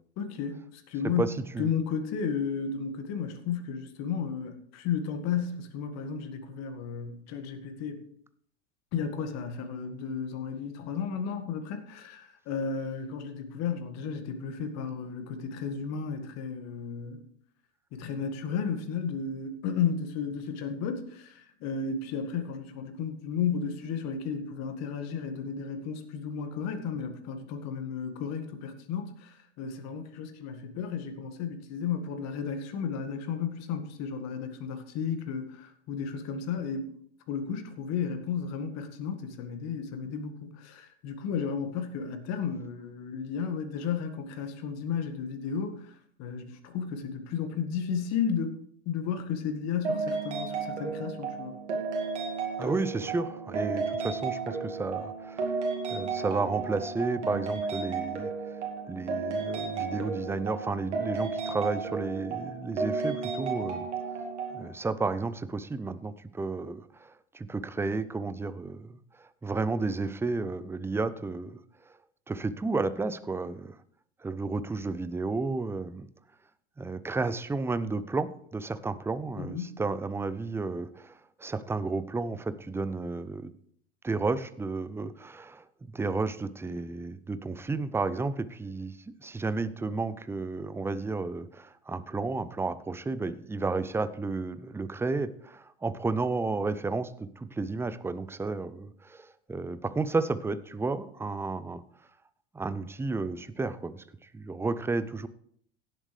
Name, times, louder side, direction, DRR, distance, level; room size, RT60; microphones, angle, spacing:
voice 1, 0.2-8.0 8.9-17.2 17.9-36.9 37.3-48.6 48.9-51.6 79.4-79.8, left 6 dB, 45° left, 7 dB, 1.9 m, -33 dB
sound 1, 49.8-64.6, right 4 dB, 80° right, 2.4 m, -33 dB
voice 2, 52.6-55.5 55.9-58.3 58.9-63.9 64.5-68.9 69.4-71.6 72.3-73.7 74.2-76.1 76.8-81.1 81.4-83.5 84.0-85.6 85.9-88.9 89.2-101.8 102.5-104.0 104.3-105.3, right 3 dB, 5° right, 14 dB, 0.5 m, -32 dB
17.0 x 7.6 x 3.4 m, 0.64 s
hypercardioid pair, 85°, 35 cm